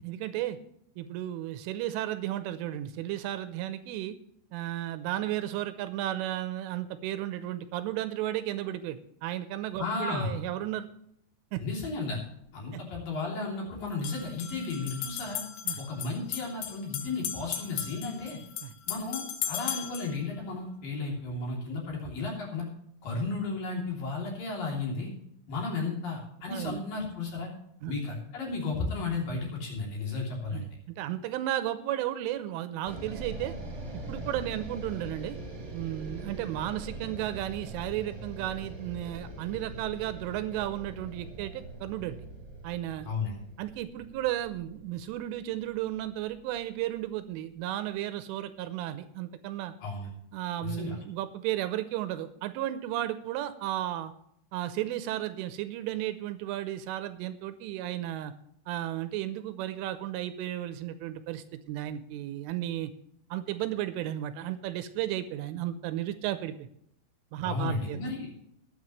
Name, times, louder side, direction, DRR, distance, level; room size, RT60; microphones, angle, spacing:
voice 1, 0.0-0.6 1.0-4.2 4.5-10.9 11.5-11.6 12.7-12.8 15.7-15.8 18.6-18.7 26.5-26.8 27.8-27.9 30.5-33.5 34.1-35.4 35.7-42.2 42.6-43.1 43.6-49.7 50.3-54.1 54.5-58.3 58.7-62.9 63.3-66.5 67.3-68.1, right 13 dB, 85° right, 11 dB, 3.1 m, -34 dB
voice 2, 9.8-10.4 11.6-12.2 12.5-15.4 15.8-18.4 18.9-22.7 23.0-25.1 25.5-27.5 27.9-30.7 43.1-43.4 49.8-50.1 50.6-51.0 67.4-68.3, left 3 dB, 50° left, -1 dB, 4.2 m, -34 dB
sound 1, 12.2-12.3 13.9-20.1, left 10 dB, 80° left, 2.3 m, -37 dB
sound 2, 32.8-47.1, right 2 dB, 20° right, 2.7 m, -42 dB
20.0 x 9.4 x 3.1 m, 0.74 s
omnidirectional pair, 5.8 m